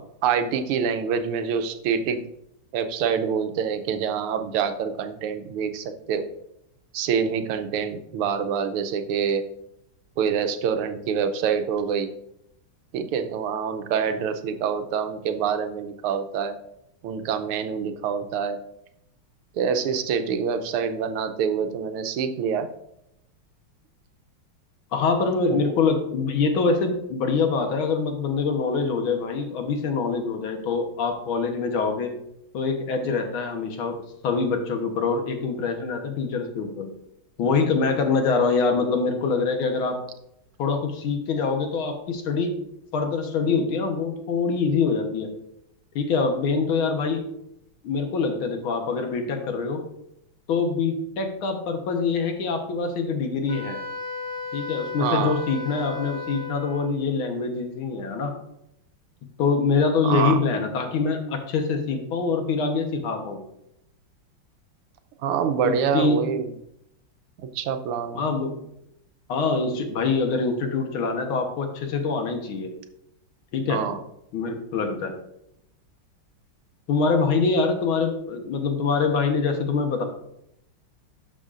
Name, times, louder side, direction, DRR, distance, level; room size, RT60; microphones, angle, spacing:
voice 1, 0.2-2.2 2.7-6.2 6.9-9.5 10.2-12.1 12.9-16.5 17.0-18.6 19.5-22.7 25.5-25.7 55.0-55.4 60.0-60.4 65.2-66.5 67.4-68.2 73.7-74.0, right 7 dB, 90° right, 9 dB, 1.6 m, -26 dB
voice 2, 24.9-32.1 32.5-36.9 37.4-40.0 40.6-42.6 42.9-45.3 46.0-47.2 47.8-49.8 50.5-53.8 54.5-58.3 59.4-63.4 65.6-66.2 68.1-68.5 69.3-72.7 73.5-73.8 74.3-75.1 76.9-80.0, left 4 dB, 70° left, 4 dB, 1.9 m, -24 dB
Wind instrument woodwind instrument, 53.5-56.9, left 4 dB, 45° left, 1.7 m, -35 dB
12.0 x 6.4 x 2.5 m, 0.78 s
omnidirectional pair, 2.4 m